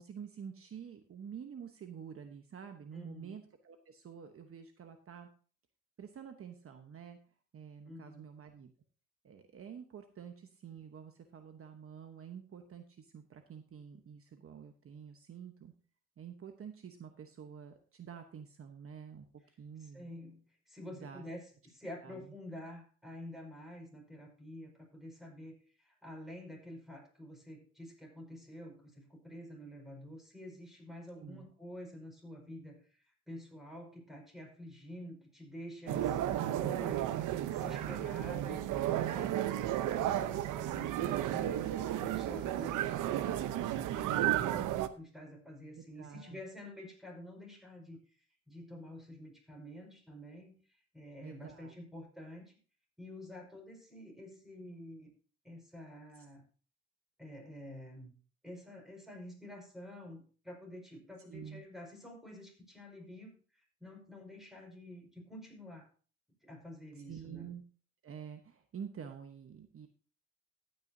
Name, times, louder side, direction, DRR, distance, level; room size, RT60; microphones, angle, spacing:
voice 1, 0.0-5.3 6.0-7.2 7.5-8.7 9.2-15.7 16.2-19.3 19.6-20.1 20.8-21.2 22.0-22.2 31.1-31.5 37.5-38.4 45.8-46.4 51.2-51.8 56.1-56.3 61.3-61.6 67.0-67.6 68.0-69.9, right 7 dB, 45° right, 6 dB, 1.1 m, -48 dB
voice 2, 2.9-3.4 7.8-8.3 19.8-44.7 44.9-52.5 53.0-55.1 55.4-56.4 57.2-58.1 58.4-65.9 66.4-67.5, left 1 dB, ahead, 1 dB, 5.1 m, -49 dB
sound 1, 35.9-44.9, right 12 dB, 85° right, 0.8 m, -33 dB
14.5 x 9.1 x 2.7 m, 0.40 s
cardioid pair, 90°, 30 cm